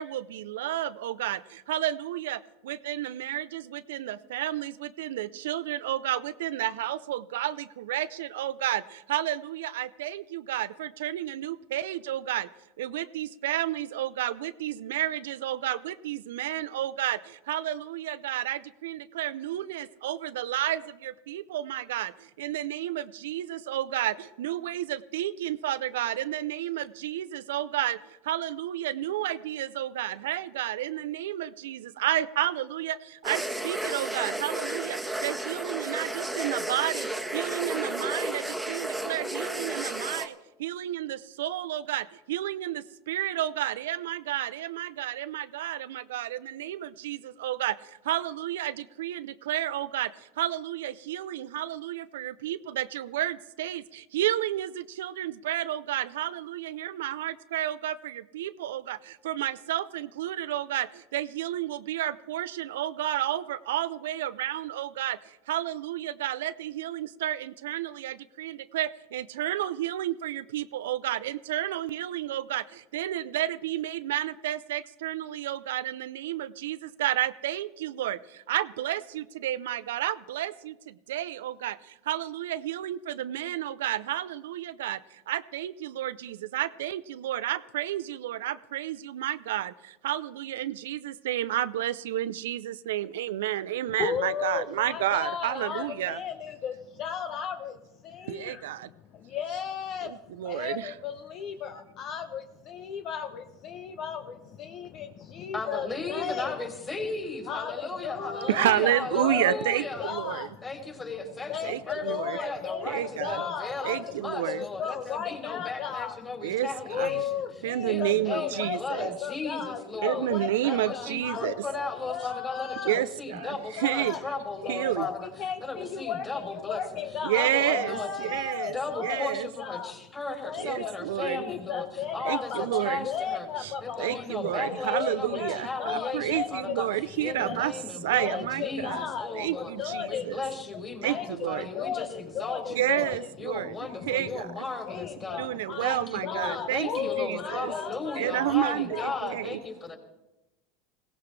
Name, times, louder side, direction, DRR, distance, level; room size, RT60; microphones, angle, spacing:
voice 1, 0.0-12.5 12.8-28.0 28.2-96.2 98.3-98.9 100.0-100.9 108.5-110.5 111.6-112.4 112.9-113.4 113.8-114.6 116.4-116.7 117.0-117.1 117.6-119.1 120.0-121.6 122.8-124.2 124.7-125.1 127.2-129.5 130.6-131.5 132.2-133.1 133.6-133.7 134.0-137.7 138.0-139.0 139.3-140.4 141.0-141.7 142.8-143.7 144.1-144.6 145.4-147.7 148.2-149.6, right 13 dB, 80° right, 15 dB, 0.5 m, -31 dB
sound 1, 33.2-40.3, right 1 dB, 5° right, 1.5 m, -32 dB
voice 2, 93.9-106.6 107.4-110.6 111.3-116.2 116.8-123.0 123.3-124.2 124.6-129.3 129.6-129.9 130.4-137.6 138.2-141.3 141.6-143.3 144.0-144.2 144.8-149.2, left 8 dB, 45° left, 7 dB, 0.9 m, -35 dB
voice 3, 105.5-110.1 110.6-117.4 117.9-120.3 120.6-125.2 125.6-126.8 127.3-128.3 128.7-131.8 132.1-133.5 133.8-136.9 137.2-139.7 140.1-143.0 143.4-145.5 145.8-150.0, left 3 dB, 20° left, 3 dB, 3.8 m, -36 dB
21.0 x 16.5 x 3.3 m, 0.98 s
hypercardioid pair, 100°, 0 cm